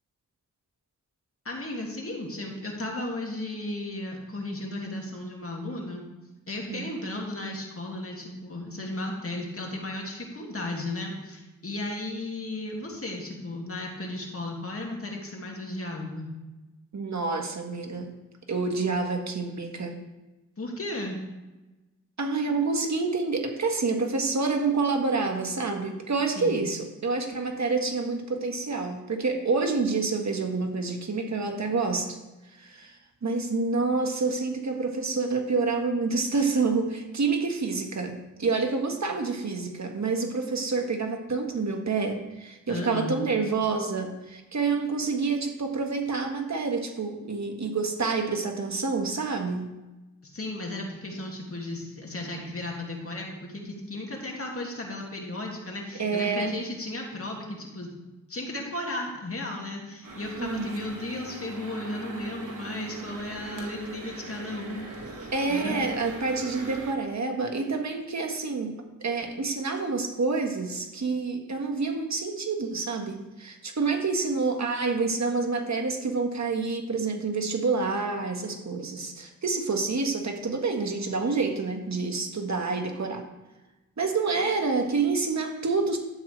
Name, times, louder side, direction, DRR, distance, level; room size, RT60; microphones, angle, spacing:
voice 1, 1.4-6.1 6.5-16.3 20.6-21.2 26.3-26.6 42.7-43.1 50.2-57.9 58.3-65.9, left 1 dB, 45° left, -1 dB, 2.4 m, -35 dB
voice 2, 16.9-18.1 18.5-19.9 22.2-32.2 32.5-49.7 56.0-56.6 60.4-60.8 65.3-83.3 84.0-86.0, right 4 dB, 55° right, 3 dB, 1.7 m, -28 dB
sound 1, 60.0-66.9, right 3 dB, 75° right, 2.0 m, -41 dB
12.0 x 7.8 x 3.4 m, 1.1 s
cardioid pair, 50°, 33 cm